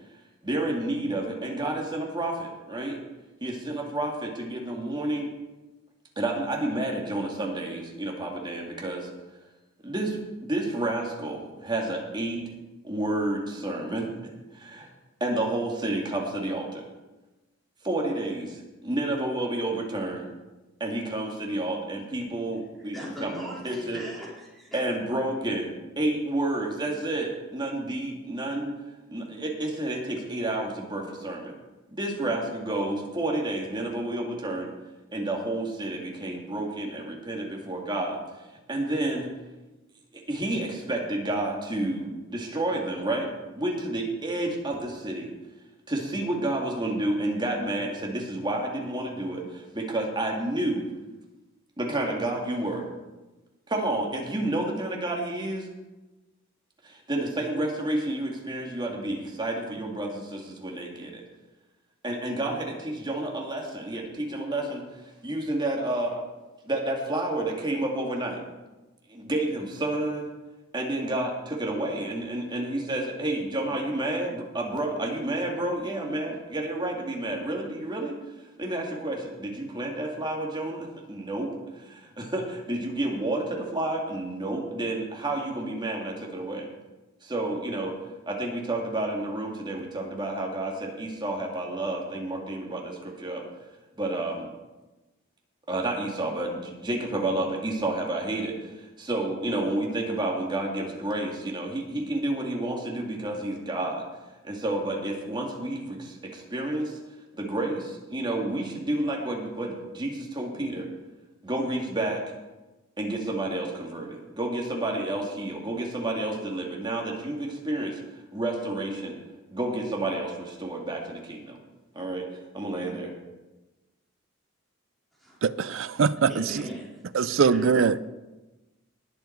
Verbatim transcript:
They're in need of it, and God has sent a prophet, right? He has sent a prophet to give them warning. And I, I'd be mad at Jonah some days, you know, Papa Dan, because this this rascal has an eight-word sermon, and the whole city comes to the altar. Forty days, Nineveh will be overturned, and he comes to the altar, and people become pensive and broken. Eight words, that's it. None deep, none. It, it said it takes eight hours to birth a sermon. This rascal goes forty days, Nineveh will be overturned, and the whole city became broken and repented before God. And then he expected God to destroy them, right? Went to the edge of the city to see what God was going to do and got mad and said, this is why I didn't want to do it, because I knew the kind of God you were. Come on, if you know the kind of God he is, then the same restoration you experience, you ought to be excited for your brothers and sisters when they get it. And, and God had to teach Jonah a lesson. He had to teach him a lesson using that uh, that, that flower that came up overnight. He gave him sun, and then God took it away. And, and, and he says, hey, Jonah, are you mad, uh, bro? Are you mad, bro? Yeah, I'm mad. You got every right to be mad. Really? Do you really? Let me ask you a question. Did you plant that flower, Jonah? Nope. Did you give water to the flower? Nope. Then how are you going to be mad when I took it away? So, you know, I think we talked about it in the room today. We talked about how God said, Esau have I loved. I think Mark David brought that scripture up. But, um, uh, not Esau, but Jacob have I loved, but Esau have I hated. So, you know, when we think about when God gives grace, you know, he, he can do what he wants to do because he's God. And so, but if once we've ex- experienced the grace, you know, we should do like what, what Jesus told Peter. Go reach back and get somebody else converted. Go get somebody else healed. Go get somebody else delivered. Now that you've experienced restoration, go get somebody else restored back to the kingdom. All right, I'm going to land there. That's, that's so good.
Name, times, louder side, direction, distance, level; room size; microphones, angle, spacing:
voice 1, 0.4-3.0 3.4-5.3 6.2-9.1 9.8-12.4 12.8-14.1 14.5-14.9 15.2-16.9 17.8-20.3 20.8-24.0 24.7-28.7 29.1-31.5 31.9-34.7 35.1-38.2 38.7-39.3 40.1-45.3 45.9-50.9 51.8-52.9 53.7-55.7 56.8-61.2 62.0-64.8 65.2-66.2 66.7-68.4 69.1-70.3 70.7-78.2 78.6-86.7 87.2-87.9 88.3-93.5 94.0-94.5 95.7-104.0 104.4-107.0 107.3-110.9 111.4-112.2 113.0-118.0 118.3-119.2 119.5-121.6 121.9-122.3 122.5-123.1, right 1 dB, 25° right, 2.2 m, -30 dB
voice 2, 22.9-24.8 125.2-125.4 126.3-127.8, equal, ahead, 3.6 m, -39 dB
voice 3, 125.4-126.6 127.1-128.0, right 6 dB, 75° right, 0.5 m, -22 dB
20.0 x 7.2 x 4.6 m
head